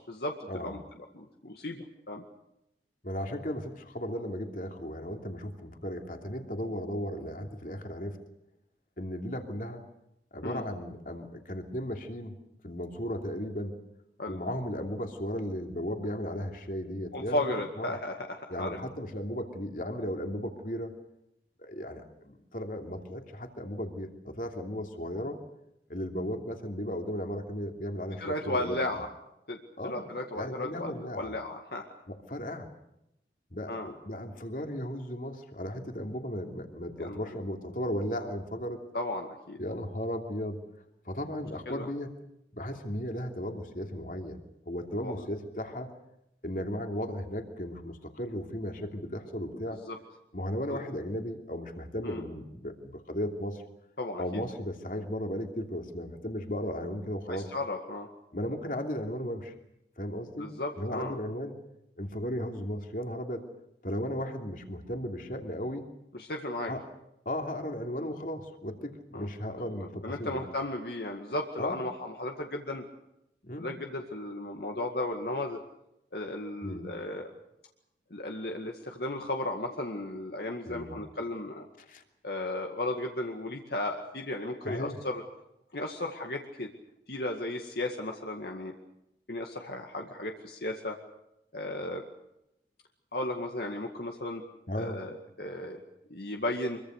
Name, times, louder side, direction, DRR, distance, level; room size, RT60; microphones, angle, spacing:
voice 1, 0.1-0.8 1.1-2.2 10.4-10.6 14.2-14.4 17.1-18.8 28.2-29.1 29.5-31.9 33.7-33.9 37.0-37.2 38.9-39.6 41.7-41.9 45.0-45.2 49.7-50.0 50.7-50.8 52.0-52.2 54.0-54.4 57.3-58.1 60.4-61.1 66.1-66.7 69.1-69.3 70.0-72.8 73.6-75.6 76.1-77.3 78.1-81.7 82.2-85.2 85.7-86.7 87.1-88.7 89.3-91.0 91.5-92.0 93.1-94.4 94.7-95.8 96.1-96.8, left 1 dB, 65° left, 2 dB, 2.0 m, -35 dB
voice 2, 3.0-8.2 9.0-9.8 10.3-12.3 12.6-13.7 14.3-17.5 17.8-17.9 18.5-20.9 21.6-25.4 25.9-28.8 29.8-30.1 30.3-31.3 32.1-32.7 33.5-38.8 39.6-40.6 41.1-42.1 42.5-44.4 44.7-45.9 46.4-49.8 50.3-53.6 54.2-57.5 58.3-59.5 60.0-61.5 62.0-63.5 63.8-65.9 66.7-66.8 67.2-70.4 71.6-71.8 73.4-73.7 76.6-76.9 80.7-81.0 81.9-82.0 84.6-85.0 94.7-95.0, equal, 50° left, 4 dB, 2.9 m, -35 dB
25.0 x 23.5 x 6.6 m, 0.84 s
head